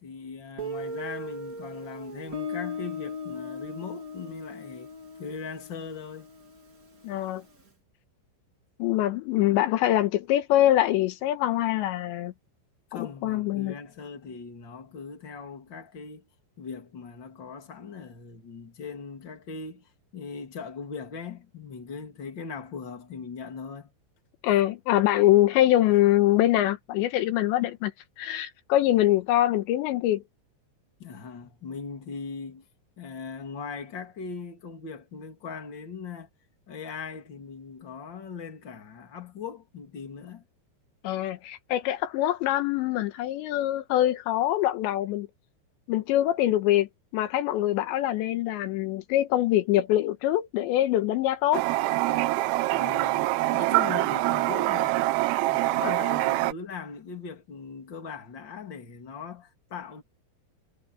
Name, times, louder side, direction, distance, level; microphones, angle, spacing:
voice 1, 0.0-4.9 5.2-6.3 12.9-16.2 16.6-23.9 31.0-32.6 33.0-36.3 36.7-40.4 52.7-55.0 55.5-60.0, left 5 dB, 30° left, 3.0 m, -39 dB
Guitar, 0.6-7.2, left 2 dB, 25° right, 2.7 m, -38 dB
voice 2, 7.0-7.4 8.8-12.3 12.9-13.7 24.4-27.9 28.2-30.2 41.0-45.3 45.9-46.9 47.1-51.6 55.8-55.9, left 14 dB, 80° left, 3.3 m, -24 dB
Toilet flush, 51.5-56.5, right 18 dB, 85° right, 2.2 m, -25 dB
omnidirectional pair, 5.2 m